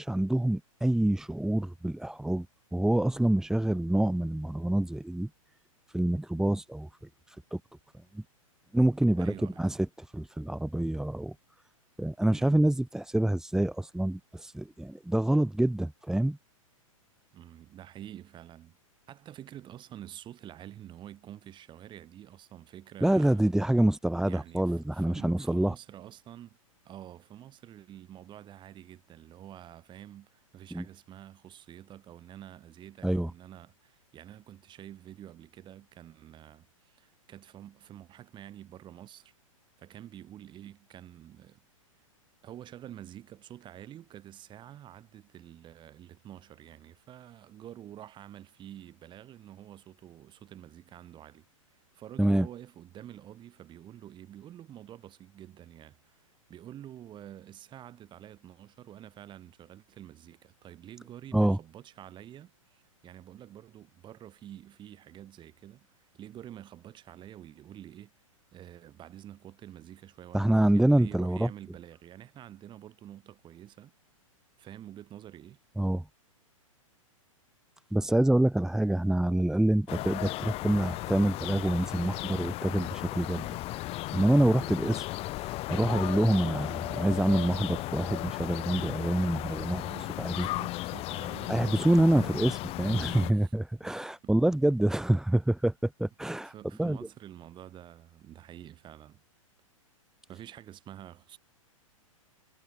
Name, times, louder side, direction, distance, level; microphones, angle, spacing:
voice 1, 0.0-2.5 2.7-5.3 5.9-6.9 7.3-7.6 8.1-8.2 8.7-11.3 12.0-16.4 23.0-25.7 30.7-30.8 33.0-33.3 52.2-52.5 61.3-61.6 70.3-71.5 75.8-76.1 77.9-83.6 84.1-85.1 85.3-89.9 90.2-90.5 91.5-96.5 96.8-97.0, right 1 dB, 5° right, 2.4 m, -26 dB
voice 2, 9.2-9.8 12.3-12.6 17.3-18.8 19.1-23.4 24.2-26.6 26.8-39.3 39.8-41.6 42.4-51.4 51.7-68.1 68.5-73.9 74.6-75.6 84.8-85.0 89.3-91.6 92.1-92.6 92.9-93.5 93.8-94.3 96.4-99.2 100.3-101.4, right 11 dB, 25° right, 7.7 m, -48 dB
sound 1, 79.9-93.3, left 18 dB, 35° left, 2.8 m, -35 dB
hypercardioid pair, 115°, 18 cm